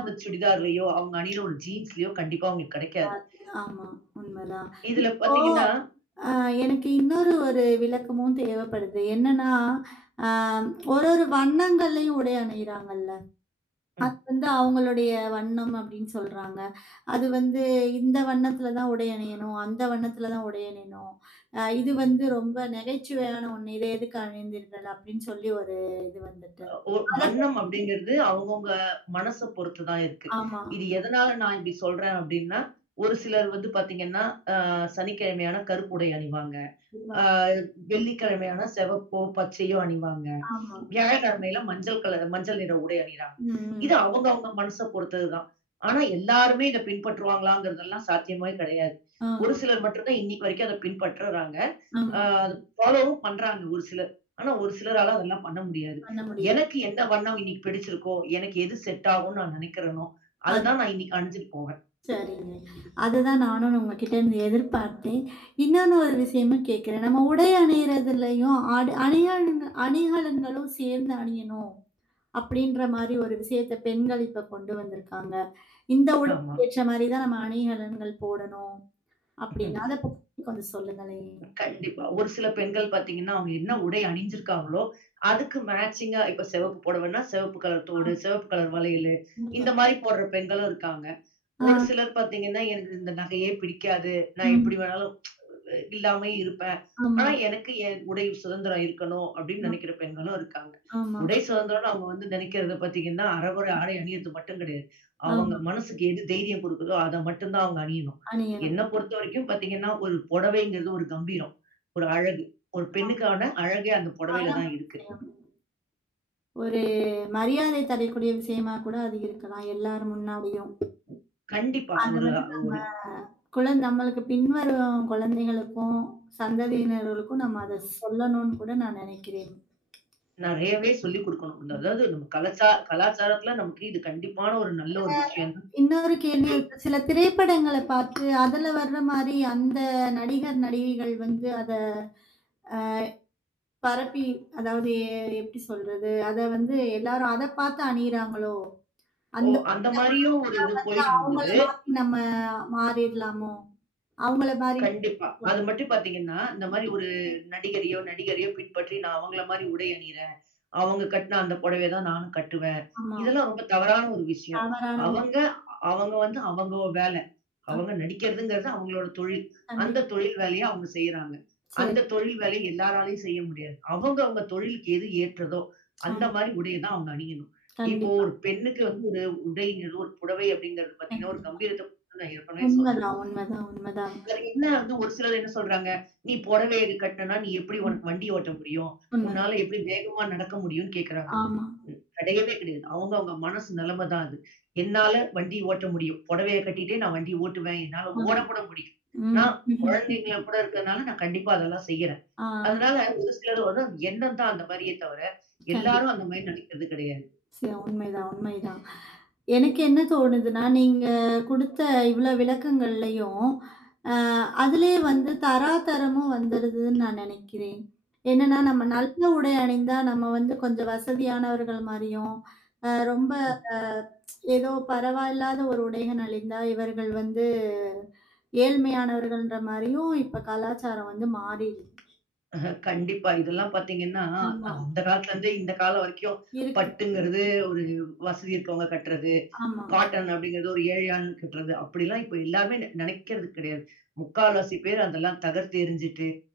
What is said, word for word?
அந்த சுடிதார்லயோ, அவங்க அணியிற ஒரு ஜீன்ஸ்லயோ கண்டிப்பா உங்களுக்கு கிடைக்காது. அது ஆமா. உண்மதான். இதுல இப்போ பார்த்தீங்கன்னா அ எனக்கு இன்னொரு ஒரு விளக்கமும் தேவைப்படுது. என்னன்னா, அ ஒரு ஒரு வண்ணங்கள்லயும் உடை அணியிறாங்கல்ல. அது ம். வந்து அவங்களுடைய வண்ணம் அப்படின்னு சொல்றாங்க. அது வந்து இந்த வண்ணத்தில தான் உடை அணியணும், அந்த வண்ணத்தில தான் உடை அணியணும். அ இது வந்து ரொம்ப நகைச்சுவையான ஒண்ணு. இத எதுக்கு அணிந்தீர்கள்? அப்படின்னு சொல்லி ஒரு இது வந்துட்டு. ஒ அத வண்ணம் பத்தி அப்படிங்கிறது அவங்கவங்க மனச பொறுத்து தான் இருக்கு. ஆமா. இது எதனால நான் இப்படி சொல்றேன் அப்படின்னா, ஒரு சிலர் வந்து பார்த்தீங்கன்னா, அ சனிக்கிழமையான கருப்பு உடை அணிவாங்க. கண்டிப்பா. ஆ வெள்ளிக்கிழமையானா சிவப்போ, பச்சையோ அணிவாங்க. ஆமா. வியாழக்கிழமையில மஞ்சள் கலர் மஞ்சள் நிற உடை அணியிறாங்க. ம். இது அவங்க அவங்க மனச பொறுத்தது தான். ஆனா எல்லாருமே இத பின்பற்றுவாங்களாங்கிறதெல்லாம் சாத்தியமே கிடையாது. ஒரு ஆமா. சிலர் மட்டும் தான் இன்னைக்கு வரைக்கும் அத பின்பற்றுறாங்க. ஆ ஆமா. அத ஃபாலோவும் பண்றாங்க ஒரு சிலர். ஆனா ஒரு சிலரால அதெல்லாம் பண்ண முடியாது. பண்ண முடியாது. எனக்கு என்ன வண்ணம் இன்னைக்கு பிடிச்சிருக்கோ, எனக்கு எது செட் ஆகும்னு நான் நினைக்கிறேனோ, அத அது தான் நான் இன்னைக்கு அணிஞ்சுட்டு போவேன். சரிங்க. அதுதான் நானும் உங்ககிட்ட இருந்து எதிர்பார்த்தேன். இன்னொன்னு ஒரு விஷயமும் கேட்கிறேன். நம்ம உடை அணியிறதுலயும் ஆடு அணியாளுங்க அணிகலன்களும் சேர்ந்து அணியணும். அப்படின்ற மாரி ஒரு விஷயத்த பெண்கள் இப்ப கொண்டு வந்திருக்காங்க. இந்த ஆமா. உடைக்கு ஏற்ற மாரி தான் நம்ம அணிகலன்கள் போடணும். அப்படின்னு அத பத்தி கொஞ்சம் சொல்லுங்களேன். கண்டிப்பா. ஒரு சில பெண்கள் பார்த்தீங்கன்னா, அவங்க என்ன உடை அணிஞ்சிருக்காங்களோ, அதுக்கு மேட்சிங்கா இப்ப சிவப்பு புடவைன்னா, சிவப்பு கலர் தோடு, சிவப்பு கலர் வளையலு, இந்த ம். மாரி போடுற பெண்களும் இருக்காங்க. ஒரு ஆ. சிலர் பார்த்தீங்கன்னா, எனக்கு இந்த நகையே பிடிக்காது. நான் ம். எப்படி வேணாலும் இல்லாமயே இருப்பேன். ஆனா, ஆமா. எனக்கு என் உடை சுதந்திரம் இருக்கணும் அப்படின்னு ஆ. நெனைக்கிற பெண்களும் இருக்காங்க. ஆமா. உடை சுதந்திரம்னு அவங்க வந்து நெனைக்கிறது பார்த்தீங்கன்னா, அரைகுறை ஆடை அணியிறது மட்டும் கிடையாது. அவங்க ஆமா. மனசுக்கு எது தைரியம் குடுக்குதோ, அத மட்டும் தான் அவங்க அணியணும். அணியணும். என்ன பொறுத்தவரைக்கும் பார்த்தீங்கன்னா, ஒரு புடவைங்கிறது ஒரு கம்பீரம், ஒரு அழகு. ஒரு பெண்ணுக்கான அழகே அந்த புடவையில தான் இருக்கு. விஷயம். ஒரு மரியாதை தரக்கூடிய விஷயமா கூட அது இருக்கலாம். எல்லார் முன்னாடியும். கண்டிப்பா. அத ஒரு வந்து நம்ம ஒரு குழந் நம்மளுக்கு பின்வரும் குழந்தைகளுக்கும், சந்ததியினர்களுக்கும் நம்ம அத சொல்லணும்னு கூட நான் நினைக்கிறேன். நெறையவே சொல்லிக் குடுக்கணும். அதாவது நம்ம கலாச்சா கலாச்சாரத்துல நமக்கு இது கண்டிப்பான ஒரு நல்ல ஒரு விஷயம் தான். இன்னொரு கேள்வி இருக்கு. சில திரைப்படங்கள பார்த்து அதுல வர்ற மாரி அந்த நடிகர், நடிகைகள் வந்து அத அ பரப்பி அதாவது எ எப்படி சொல்றது? அத வந்து எல்லாரும் அத பார்த்து அணியிறாங்களோ! ஓ! அந்த அந்த மாரியும் ஒரு இது போயிட்டு அவங்கள இருந்தது. மாரி நம்ம மாறிர்லாமோ! அவங்கள மாரி கண்டிப்பா. அது மட்டும் பார்த்தீங்கன்னா, இந்த மாரி ஒரு நடிகரையோ, நடிகரையோ பின்பற்றி நான் அவங்கள மாரி உடை அணியிறேன். அவங்க கட்டின அந்த புடவைய தான் நானும் கட்டுவேன். ஆமா. இதெல்லாம் ரொம்ப தவறான ஒரு விஷயம். தவறான அவங்க விஷயம். அவங்க வந்து அவங்க வேல. அ அவங்க நடிக்கிறதுங்கிறது அவங்களோட தொழில். அந்த கண்டிப்பா. தொழில் வேலைய அவங்க செய்றாங்க. சரி. அந்த தொழில் வேலைய எல்லாராலயும் செய்ய முடியாது. அவங்க அவங்க தொழிலுக்கு எது ஏற்றதோ, அந்த ஆமா. மாரி உடைய தான் அவங்க அணியணும். இப்போ கண்டிப்பா. ஒரு பெண்ணுக்கு வந்து ஒரு உடைங்கிறது, ஒரு புடவை அப்படிங்கிறது பார்த்தீங்கன்னா, ஒரு கண்டிப்பா. கம்பீரத்த குடுக்குதுன்னு நான் ஏற்கனவே சொன்னேன். உண்மதான், உண்மதான், உண்மதான். வேற என்ன வந்து ஒரு சிலர் என்ன சொல்றாங்க, "நீ புடவைய கட்டுனனா, நீ எப்படி ம். உனக்கு வண்டி ஓட்ட முடியும்? உண்மதான். உன்னால எப்படி வேகமா நடக்க முடியும்ன்னு?" கேட்கறாங்க. ஆமா. ம். கிடையவே கிடையாது. அவங்க அவங்க மனசு நிலைமை தான் அது. என்னால வண்டி ஓட்ட முடியும். புடவைய கட்டிட்டே நான் வண்டி ஓட்டுவேன். என்னால ம். ஓடக்கூட முடியும். ம். நான் குழந்தைங்கள கூட இருக்கிறதுனால நான் கண்டிப்பா அதெல்லாம் செய்யறேன். ஆ. அதனால ஒரு சிலர் வந்து அந்த எண்ணம் தான் அந்த மாரியே தவிர, எல்லாரும் கண்டிப்பா. அந்த மாரி நினைக்கிறது கிடையாது. ச உண்மைதான், உண்மைதான். எனக்கு என்ன தோணுதுன்னா, நீங்க குடுத்த இவ்ளோ விளக்கங்கள்லயும், அ அதிலயே வந்து தராதரமும் வந்துருதுன்னு நான் நெனைக்கிறேன். என்னன்னா, நம்ம நல்ல உடை அணிந்தா நம்ம வந்து கொஞ்சம் வசதியானவர்கள் மாரியும், அ ரொம்ப ம். அ ஏதோ பரவாயில்லாத ஒரு உடைகள் அணிந்தா இவர்கள் வந்து ஏழ்மையானவர்கள்ன்ற மாரியும் இப்ப கலாச்சாரம் வந்து மாறிடுது. கண்டிப்பா. இதெல்லாம் பார்த்தீங்கன்னா, ஆமா. அந்த காலத்துல இருந்து இந்த காலம் வரைக்கும் இருக்கு. பட்டுங்கிறது ஒரு வசதி இருக்கவங்க கட்டுறது. ஆமா. காட்டன் அப்படிங்கிறது ஒரு ஏழையாள் கட்டுறது. அப்படிலாம் இப்ப எல்லாருமே நெ நெனைக்கிறது கிடையாது. முக்கால்வாசி பேர் அதெல்லாம் தகர்த்து எறிஞ்சிட்டு,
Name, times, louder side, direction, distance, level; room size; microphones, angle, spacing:
voice 1, 0.0-3.1 4.8-5.8 14.0-14.1 26.6-30.1 30.7-32.6 33.0-36.7 37.1-40.4 40.9-43.3 43.8-45.4 45.8-48.9 49.4-51.7 52.1-54.1 54.4-56.0 56.4-60.1 60.4-61.7 76.3-76.6 79.6-79.7 81.6-84.9 85.2-89.2 89.5-91.2 91.6-95.1 95.4-96.8 97.2-100.7 101.2-104.8 105.2-108.1 108.6-111.4 112.0-112.4 112.7-114.8 121.5-122.8 130.4-135.5 136.5-136.6 149.4-151.0 151.4-151.7 154.8-160.3 160.7-162.8 163.2-164.6 165.0-167.2 167.7-171.4 171.8-175.6 176.0-177.4 177.8-181.8 182.1-182.7 184.3-186.0 186.2-188.9 189.2-191.3 192.2-194.4 194.8-198.6 199.3-199.5 199.8-202.1 202.6-205.3 205.7-207.2 232.5-236.3 236.7-239.4 239.9-243.8 244.2-246.3, right 3 dB, 45° right, 1.1 m, -27 dB
voice 2, 3.5-4.8 5.2-5.7 6.2-13.2 14.0-26.7 27.1-27.3 30.3-30.8 36.9-37.2 37.9-38.0 40.4-40.9 43.4-43.9 49.2-49.6 51.9-52.3 56.0-56.6 60.5-60.7 62.1-71.8 72.3-75.5 75.9-78.8 79.4-81.5 83.7-83.8 87.9-88.1 89.4-89.7 91.6-91.9 94.4-94.7 97.0-97.4 99.6-99.7 100.9-101.3 105.3-105.6 108.3-108.7 113.0-113.2 114.2-114.6 115.0-115.3 116.6-120.7 121.9-129.5 131.7-131.8 135.0-135.5 135.7-142.1 142.6-143.1 143.8-148.8 149.3-149.6 150.2-150.3 150.5-153.7 154.2-154.9 155.4-155.5 163.0-163.3 164.5-165.2 167.7-167.8 169.7-170.0 171.8-171.9 176.1-176.3 177.8-178.1 181.1-181.4 182.6-184.2 187.8-187.9 189.1-189.4 191.3-191.9 198.1-198.4 199.1-200.2 202.4-202.8 205.7-206.0 207.6-217.8 218.2-222.5 222.8-224.1 224.4-228.1 228.5-231.8 234.4-234.8 236.5-236.8 239.5-239.9, right 1 dB, ahead, 0.4 m, -26 dB
4.7 x 3.5 x 2.2 m
head